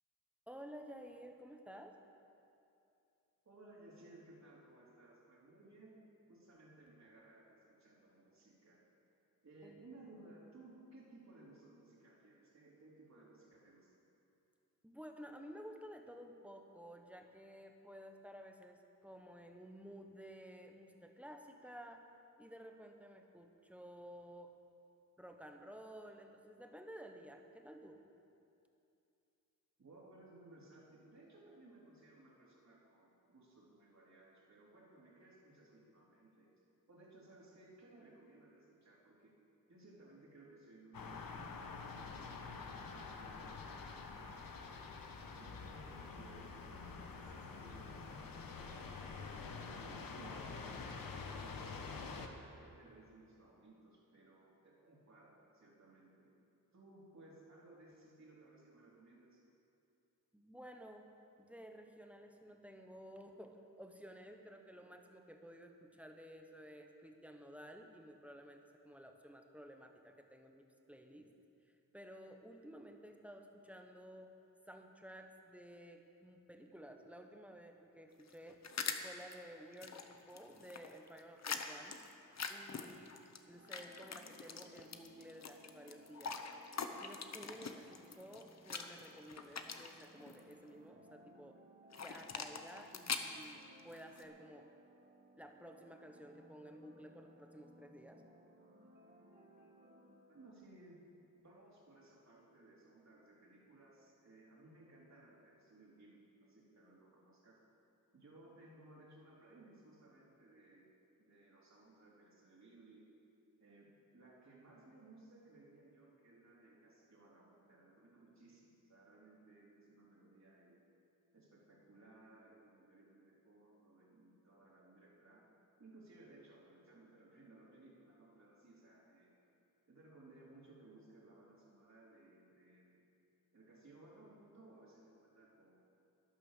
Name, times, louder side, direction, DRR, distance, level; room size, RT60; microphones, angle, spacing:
voice 1, 0.5-2.0 9.6-9.8 14.8-22.0 22.4-24.5 25.2-28.0 60.3-61.1 61.4-71.3 71.6-74.3 74.7-78.6 79.0-82.0 82.5-83.1 83.5-86.4 87.0-91.6 92.0-94.7 95.4-98.2, equal, 5° right, 4 dB, 1.1 m, -54 dB
voice 2, 3.4-6.0 6.3-8.8 9.4-13.9 29.8-36.5 36.9-39.3 39.7-41.5 41.8-44.7 45.3-48.1 49.2-56.3 56.7-59.4 100.3-101.0 101.4-107.6 108.1-110.9 111.2-113.0 113.6-120.8 121.3-125.4 125.8-129.3 129.9-133.1 133.5-135.8, right 2 dB, 55° right, -5 dB, 3.7 m, -61 dB
sound 1, 40.9-52.3, left 4 dB, 80° left, 1.1 m, -47 dB
sound 2, 78.2-79.4 79.7-83.4 83.6-90.5 91.9-94.2, left 5 dB, 50° left, 0.9 m, -44 dB
sound 3, 83.5-100.7, equal, 35° right, 3.1 m, -63 dB
11.5 x 11.0 x 6.7 m, 2.6 s
wide cardioid pair, 95°, 34 cm